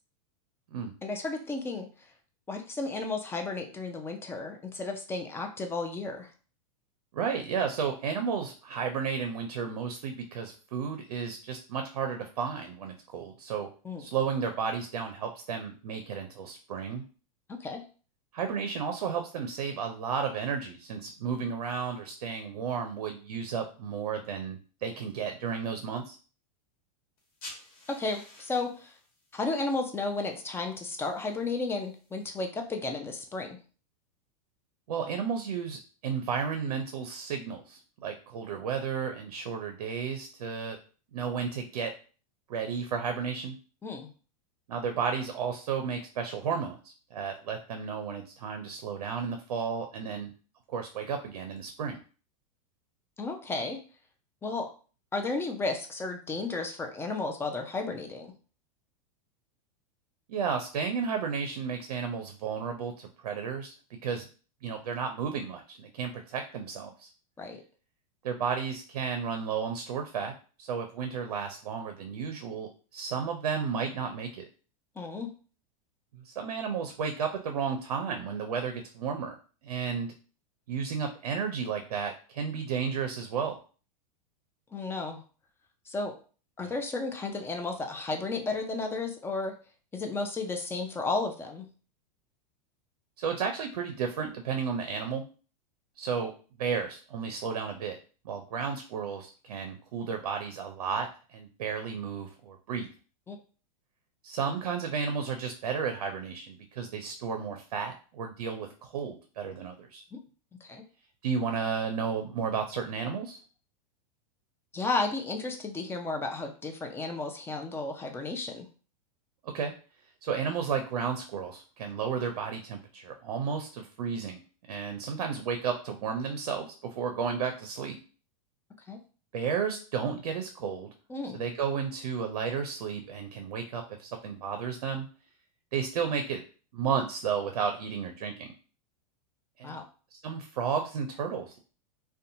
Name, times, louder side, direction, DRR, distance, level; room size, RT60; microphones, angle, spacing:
voice 1, 1.0-1.9 2.5-6.3 13.8-14.0 17.5-17.8 27.9-28.9 29.3-33.6 43.8-44.1 53.2-53.8 54.4-54.7 55.1-58.3 67.4-67.6 75.0-75.3 84.7-85.2 85.9-86.1 86.6-89.5 89.9-91.7 103.3-103.4 110.1-110.2 110.7-110.8 114.7-118.7 128.9-129.0 131.1-131.4 139.6-139.8, left 3 dB, 10° left, 4 dB, 0.4 m, -33 dB
voice 2, 7.1-13.7 14.0-17.0 18.3-26.2 34.9-40.8 41.1-41.9 42.5-43.6 44.7-50.3 50.7-52.0 60.3-63.7 64.0-64.3 64.6-67.1 68.2-74.5 76.1-79.4 79.6-80.1 80.7-83.5 86.6-86.7 93.2-95.2 96.0-96.3 96.6-98.0 98.2-102.9 104.2-108.7 108.9-110.0 111.2-113.4 119.5-119.7 120.2-124.4 124.7-128.0 129.3-130.9 131.3-135.1 135.7-136.4 136.7-138.5 139.6-139.8 140.1-141.6, right 6 dB, 80° right, 5 dB, 0.5 m, -33 dB
sound 1, 27.2-32.4, left 2 dB, 70° left, 1.1 m, -52 dB
2.7 x 2.2 x 2.6 m, 0.38 s
hypercardioid pair, 115°, 19 cm